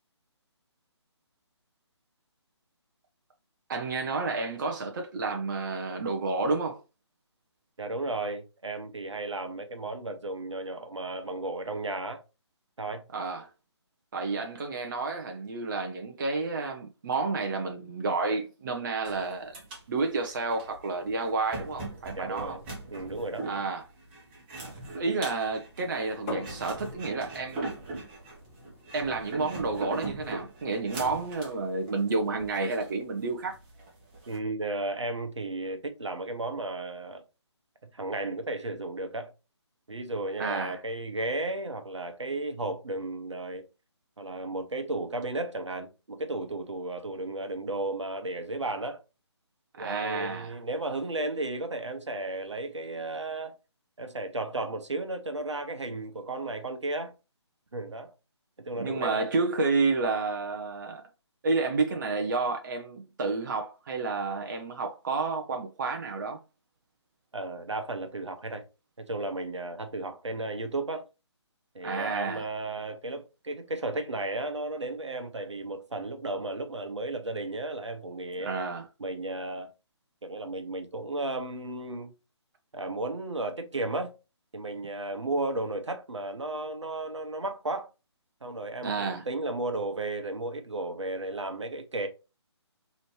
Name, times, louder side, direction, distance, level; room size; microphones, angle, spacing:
voice 1, 3.7-6.8 13.1-13.5 14.1-19.5 19.9-22.6 23.4-23.8 24.6-27.7 28.9-33.6 40.4-40.8 49.8-50.6 58.7-61.0 61.4-66.4 71.8-72.5 78.4-78.9 88.8-89.2, right 3 dB, 45° right, 0.6 m, -30 dB
voice 2, 7.8-12.2 12.8-13.1 22.2-22.6 22.9-23.5 34.3-37.2 37.9-39.3 39.9-43.6 44.2-49.0 49.8-53.5 54.0-57.1 57.7-58.1 58.6-59.2 67.3-68.6 69.0-71.0 71.7-78.5 79.0-79.7 80.2-82.1 82.7-84.1 84.5-87.9 88.4-92.1, right 2 dB, 80° right, 1.0 m, -34 dB
Wood Carving Off Mic, 19.0-34.4, right 2 dB, 20° right, 1.2 m, -41 dB
sound 1, 26.3-31.9, left 2 dB, 30° left, 1.6 m, -46 dB
4.1 x 3.1 x 3.1 m
figure-of-eight pair, 145°, 15 cm